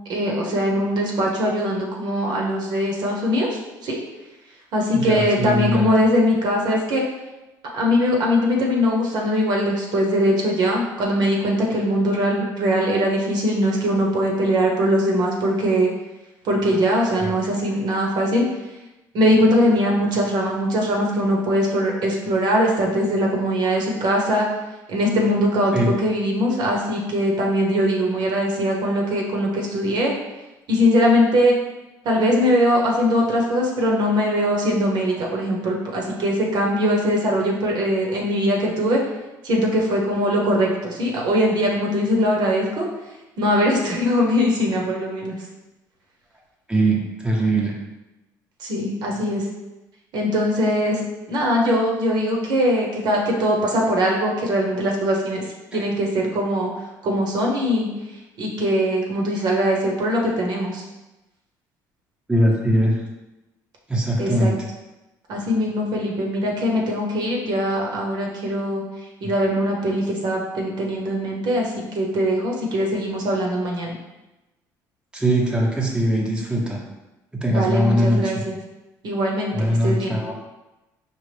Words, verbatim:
eh, o sea, en un despacho ayudando como a los de Estados Unidos, ¿sí? Así Ya, que sí, también como entiendo. desde mi casa, es que a mí, me, a mí me terminó gustando igual después derecho ya, cuando me di cuenta que el mundo real, real era difícil, no es que uno puede pelear por los demás porque, porque ya, o sea, no es así nada fácil. Me di cuenta que tenía muchas ramas, muchas ramas que uno puede explor- explorar, estar desde la comodidad de su casa, en este mundo caótico Sí, que vivimos, así que también yo digo muy agradecida con lo que, con lo que estudié y sinceramente tal vez me veo haciendo otras cosas, pero no me veo siendo médica, por ejemplo, así que ese cambio, ese desarrollo per- eh, en mi vida que tuve, siento que fue como lo correcto, ¿sí? Hoy en día, como tú dices, lo agradezco no haber estudiado medicina por lo menos. y terrible. Sí, así es. Entonces, nada, yo, yo digo que, que, cada- que todo pasa por algo, que realmente las cosas tienen, tienen que ser como, como son y, y que, como tú dices, agradecer por lo que tenemos. Sí, así es. Exactamente. Exacto. Así mismo, Felipe. Mira que me tengo que ir, ya ahora quiero ir a verme una peli que estaba ten- teniendo en mente, así que te dejo. Si quieres, seguimos hablando mañana. Sí, claro que sí, ve y disfruta. Que tengas Vale, una buena muchas noche. gracias. Igualmente, que Bueno, estés bien. chao.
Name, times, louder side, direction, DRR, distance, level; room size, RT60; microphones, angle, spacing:
voice 1, 0.1-4.0 4.7-7.0 7.7-15.9 16.4-18.5 19.1-24.4 24.9-30.1 30.7-31.6 32.0-39.0 39.4-42.8 43.4-45.4 48.6-49.5 50.1-51.0 51.3-55.4 55.7-56.7 57.0-57.9 58.4-60.8 64.2-64.5 65.3-68.8 69.2-74.0 77.5-78.6 79.0-79.6 79.8-80.2, equal, 65° right, -1 dB, 1.1 m, -21 dB
voice 2, 4.9-5.9 17.2-17.3 25.7-25.9 46.7-47.8 55.7-56.0 62.3-63.0 63.9-64.6 75.1-76.8 77.3-78.4 79.5-80.3, right 1 dB, 10° right, -3 dB, 1.0 m, -21 dB
5.2 x 2.4 x 3.4 m, 1.0 s
supercardioid pair, 85°, 8 cm